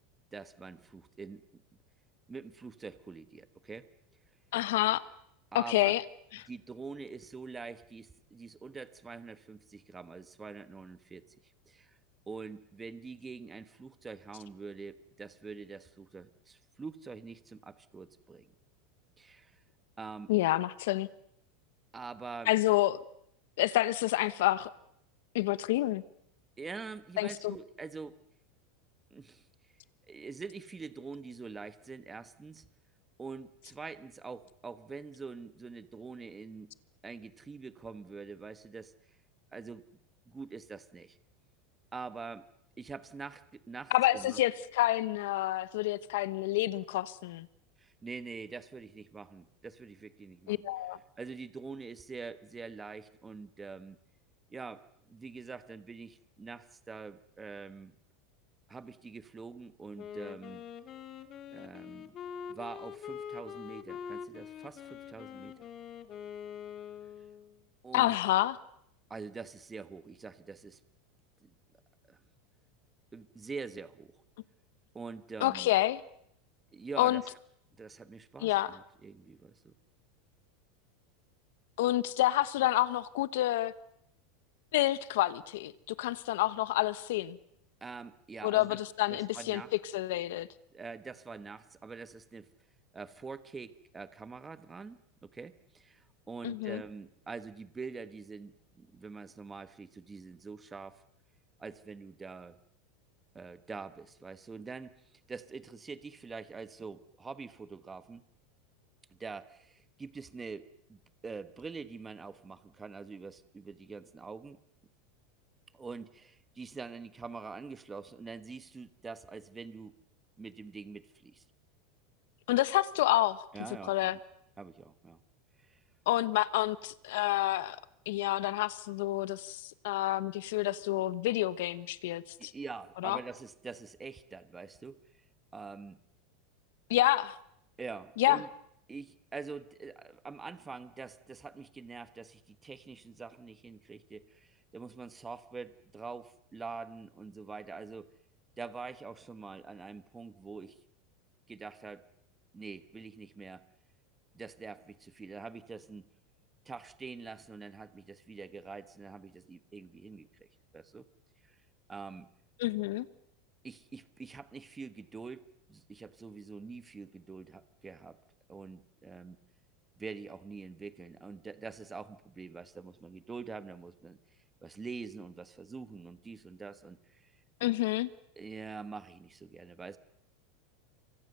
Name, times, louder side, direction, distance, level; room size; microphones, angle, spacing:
voice 1, 0.3-1.6 2.3-3.9 5.5-5.9 6.5-11.4 11.7-12.0 12.3-18.5 19.2-19.6 20.0-20.3 21.9-22.5 26.6-28.2 29.1-29.4 30.1-32.7 33.2-36.7 37.0-38.9 39.5-39.9 40.3-41.2 41.9-42.5 42.8-44.4 47.8-50.6 51.2-54.0 54.5-57.9 58.7-60.6 61.5-62.2 62.5-65.6 67.8-68.2 69.1-70.8 71.4-71.5 72.1-72.2 73.1-74.1 74.9-75.7 76.7-77.2 77.8-79.7 87.8-88.8 89.1-89.7 90.7-92.5 92.9-101.0 101.6-102.6 103.3-108.2 109.1-114.6 115.7-120.0 120.4-121.4 123.5-124.2 124.6-125.2 125.7-125.8 132.4-135.0 135.5-136.0 137.8-138.5 138.9-148.1 148.6-150.8 151.5-152.1 152.5-153.6 154.3-156.1 156.6-160.5 160.7-161.1 161.9-162.3 163.6-168.2 168.5-169.4 170.0-174.2 174.6-177.3 178.4-180.0, right 4 dB, 10° right, 1.2 m, -45 dB
voice 2, 4.5-5.0 5.5-6.0 6.3-6.5 20.3-21.1 22.5-23.0 23.6-24.7 25.3-26.0 27.2-27.6 43.9-47.5 50.5-51.0 67.9-68.6 75.4-76.0 77.0-77.2 78.4-78.8 81.8-83.7 84.7-87.4 88.4-89.6 89.9-90.5 96.4-96.8 122.5-123.4 123.9-124.2 126.1-127.8 128.1-132.5 133.0-133.2 136.9-137.3 138.2-138.4 162.6-163.0 177.6-178.1, left 16 dB, 70° left, 1.1 m, -28 dB
Wind instrument woodwind instrument, 59.9-67.6, left 8 dB, 30° left, 1.7 m, -44 dB
28.0 x 24.5 x 6.8 m
supercardioid pair, 155°, 0 cm